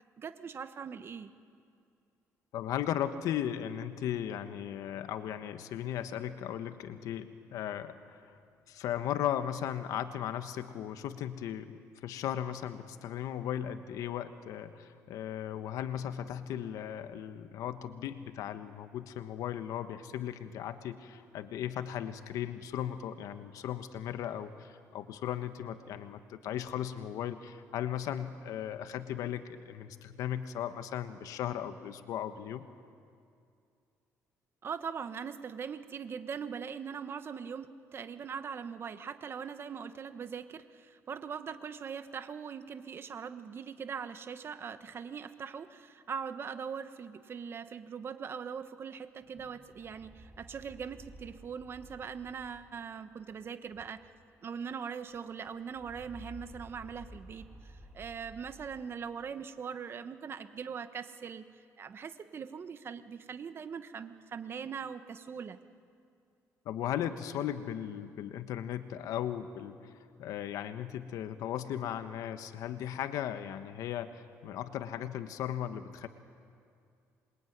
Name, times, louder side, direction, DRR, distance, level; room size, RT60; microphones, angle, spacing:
voice 1, 0.2-1.3 34.6-54.1 54.4-61.4 61.8-65.6, right 6 dB, 45° right, 10 dB, 1.4 m, -41 dB
voice 2, 2.5-8.4 8.7-32.6 66.6-69.9 70.2-76.1, left 10 dB, 80° left, 10 dB, 1.3 m, -37 dB
sound 1, 49.1-54.4 54.7-54.8 55.0-59.4, equal, 15° right, 2.6 m, -54 dB
27.0 x 22.5 x 9.5 m, 2.4 s
cardioid pair, 110°, 6 cm